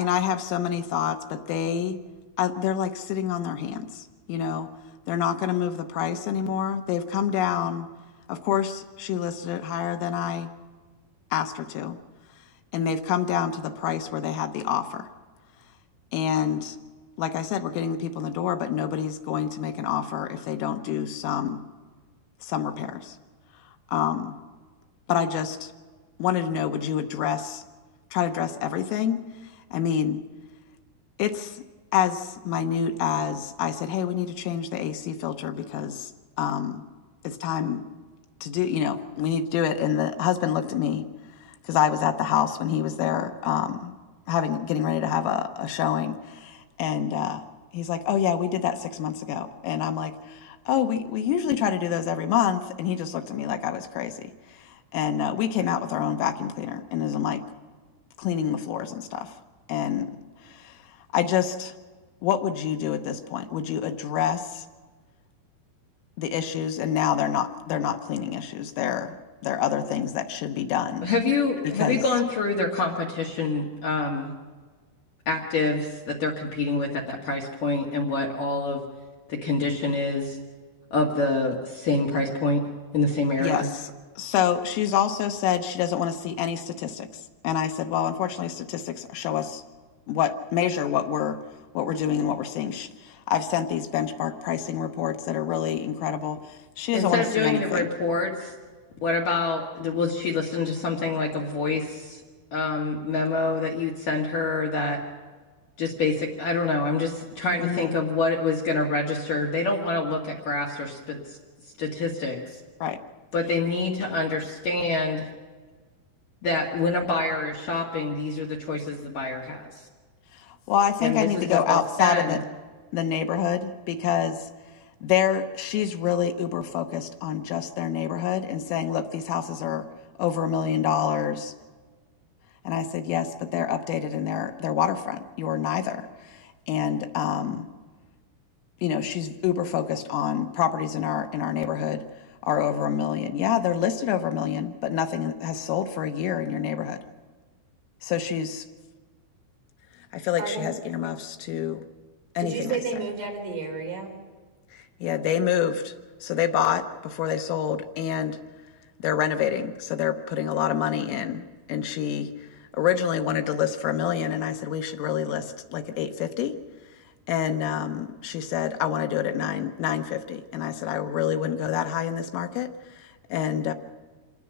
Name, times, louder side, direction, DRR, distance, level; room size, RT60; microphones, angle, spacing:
voice 1, 0.0-2.0 2.4-4.7 5.1-7.9 8.3-10.5 11.3-12.0 12.7-15.1 16.1-16.8 17.2-21.6 22.4-23.2 23.9-24.4 25.1-25.7 26.2-27.6 28.1-29.2 29.7-30.2 31.2-31.6 31.9-36.1 36.4-36.8 37.3-37.8 38.4-41.1 41.7-43.9 44.3-47.4 47.7-57.4 58.2-59.4 59.7-60.1 60.4-60.8 61.1-61.7 62.2-64.7 66.2-69.2 69.4-71.1 71.7-72.0 83.4-89.6 90.1-91.4 91.8-97.9 107.6-108.0 112.8-113.0 120.4-122.4 122.9-124.5 125.0-129.9 130.2-131.5 132.7-137.7 138.8-142.0 142.4-147.0 148.0-148.7 150.1-151.8 152.4-152.8 154.7-155.9 156.2-158.4 159.0-166.6 167.3-172.7 173.0-173.7, left 9 dB, 80° left, 7 dB, 3.5 m, -27 dB
voice 2, 71.0-74.3 75.3-78.8 79.3-80.4 80.9-82.6 82.9-83.7 96.9-98.5 99.0-102.2 102.5-105.0 105.8-111.4 111.8-112.6 113.3-115.3 116.4-119.9 121.0-122.4, left 3 dB, 55° left, -1 dB, 2.7 m, -26 dB
voice 3, 152.4-154.2, right 5 dB, 55° right, 1 dB, 5.8 m, -31 dB
27.5 x 20.0 x 6.0 m, 1.4 s
omnidirectional pair, 5.9 m